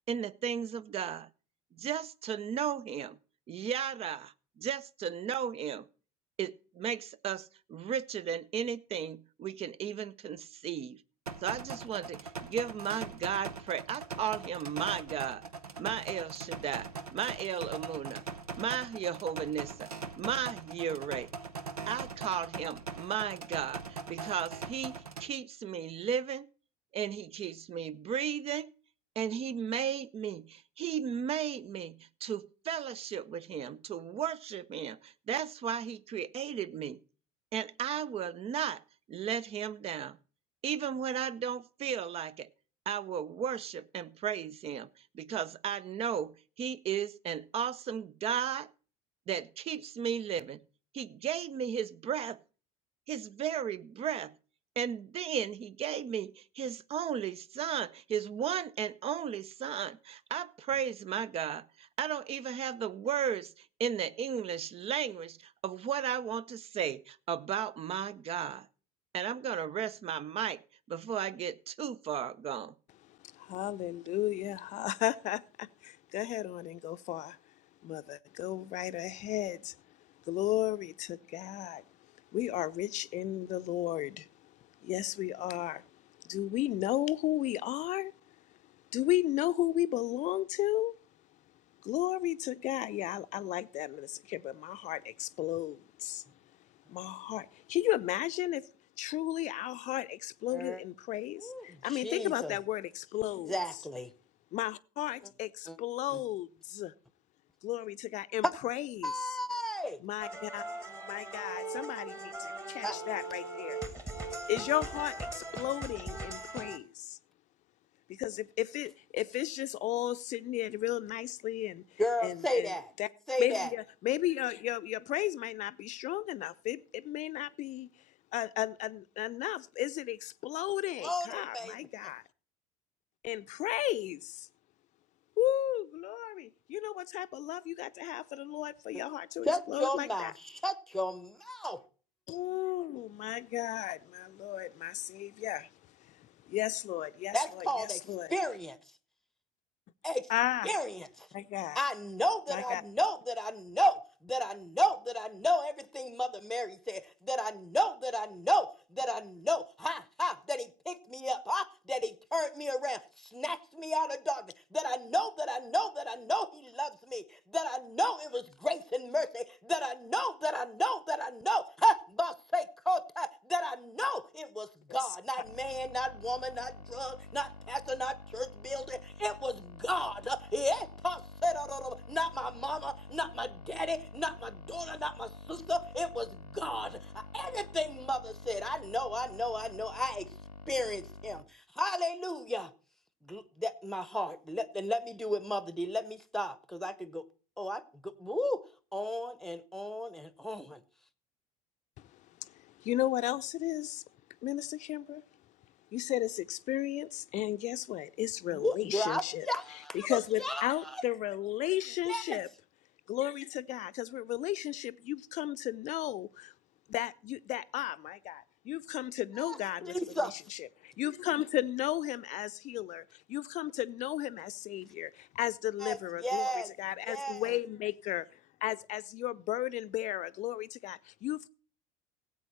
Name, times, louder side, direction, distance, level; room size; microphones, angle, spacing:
voice 1, 0.1-1.3 1.7-3.2 3.5-5.9 6.4-11.0 11.4-15.4 15.8-18.2 18.6-19.9 20.2-21.3 21.9-26.5 26.9-28.7 29.2-37.0 37.5-38.8 39.1-40.2 40.6-42.5 42.9-44.9 45.1-48.7 49.3-50.6 50.9-52.4 53.1-54.3 54.8-68.7 69.1-70.6 70.9-72.7, right 8 dB, 30° right, 0.5 m, -35 dB
sound 1, 11.3-25.3, right 5 dB, 75° right, 0.8 m, -41 dB
voice 2, 73.3-77.4 77.8-79.7 80.3-81.8 82.3-84.3 84.8-85.9 86.2-88.1 88.9-90.9 91.8-96.2 96.9-98.7 99.0-103.6 104.5-106.9 107.6-109.4 110.0-110.6 111.1-113.8 114.5-117.2 118.1-121.8 122.2-123.1 123.4-127.9 128.3-132.2 133.2-134.5 135.4-140.3 142.3-145.7 146.0-148.3 150.3-150.7 151.3-151.8 152.5-152.8 174.9-175.0 202.0-202.1 202.4-202.5 202.8-204.0 204.4-205.2 205.9-212.5 213.1-216.5 216.9-231.5, left 15 dB, 40° left, 0.6 m, -34 dB
voice 3, 101.4-102.6 103.5-104.1 105.7-105.8 106.1-106.2 108.4-108.5 109.0-110.0 112.8-113.0 122.0-122.9 123.3-123.7 131.0-131.7 138.9-139.0 139.5-141.8 147.3-148.0 148.3-148.8 150.0-150.3 150.6-151.3 151.7-190.3 190.7-192.7 193.2-197.2 197.6-200.8 208.5-211.0 212.1-212.4 219.4-219.6 219.8-220.3 225.8-226.7 227.1-227.5, equal, ahead, 1.0 m, -33 dB
sound 2, 110.2-116.8, right 2 dB, 15° right, 1.6 m, -40 dB
sound 3, 175.4-191.4, left 2 dB, 85° left, 0.6 m, -48 dB
17.0 x 8.4 x 4.2 m
figure-of-eight pair, 65°, 19 cm